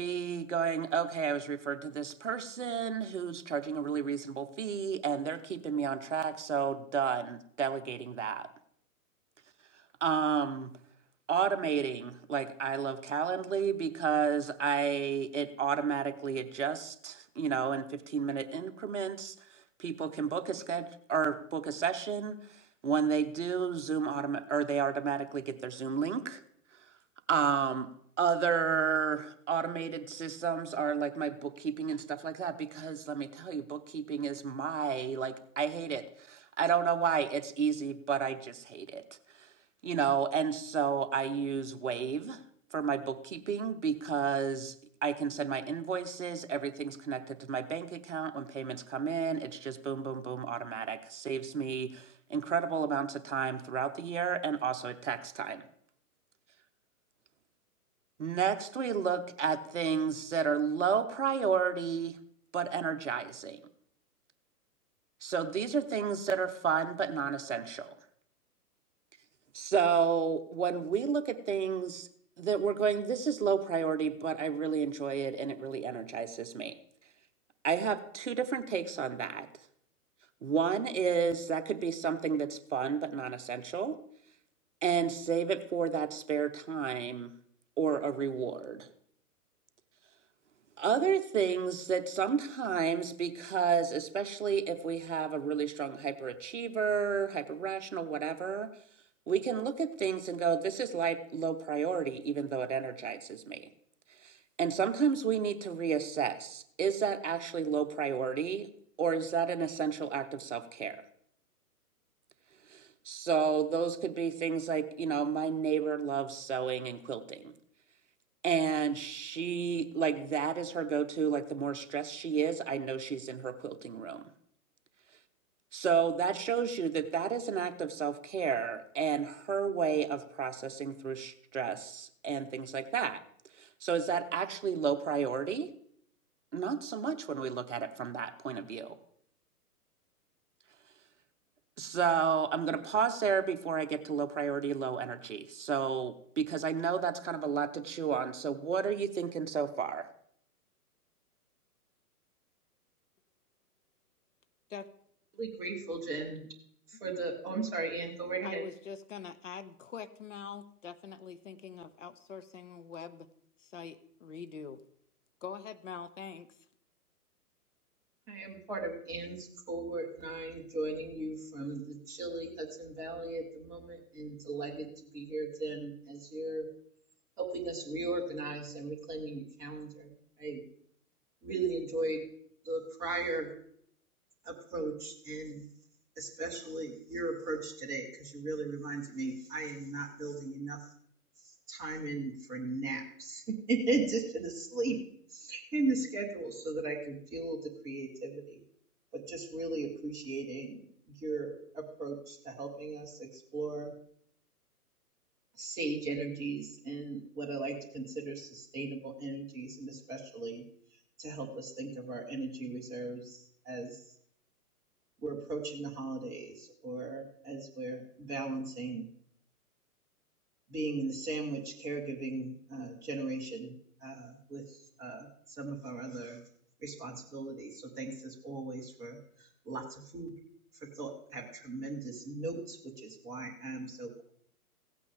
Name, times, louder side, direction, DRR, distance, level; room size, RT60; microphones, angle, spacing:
voice 1, 0.0-8.5 10.0-10.7 11.3-19.3 19.8-26.4 27.3-27.9 28.2-39.0 39.4-39.5 39.8-42.4 42.7-44.7 45.0-55.7 58.2-62.2 62.5-63.6 65.2-67.9 69.5-72.1 72.4-76.7 77.6-79.5 80.4-84.0 84.8-87.3 87.8-88.9 90.8-98.7 99.3-103.7 104.2-108.7 109.0-111.0 112.7-117.5 118.4-124.2 125.7-133.2 133.6-135.7 136.5-139.0 141.8-150.1, right 7 dB, 50° right, 11 dB, 0.8 m, -32 dB
voice 2, 155.3-156.4 156.9-158.7 168.3-176.7 177.4-180.6 181.4-182.2 182.6-183.5 184.4-185.7 186.2-190.8 191.4-195.0 195.3-198.6 199.1-203.9 205.6-210.6 211.2-214.1 215.2-219.1 220.7-223.8 224.0-226.4 226.8-230.4 230.8-234.3, right 3 dB, 5° right, 0 dB, 0.7 m, -37 dB
voice 3, 158.4-163.3 163.6-164.8 165.4-166.6, left 6 dB, 50° left, 11 dB, 0.8 m, -44 dB
16.0 x 8.5 x 3.5 m, 0.66 s
figure-of-eight pair, 125°, 46 cm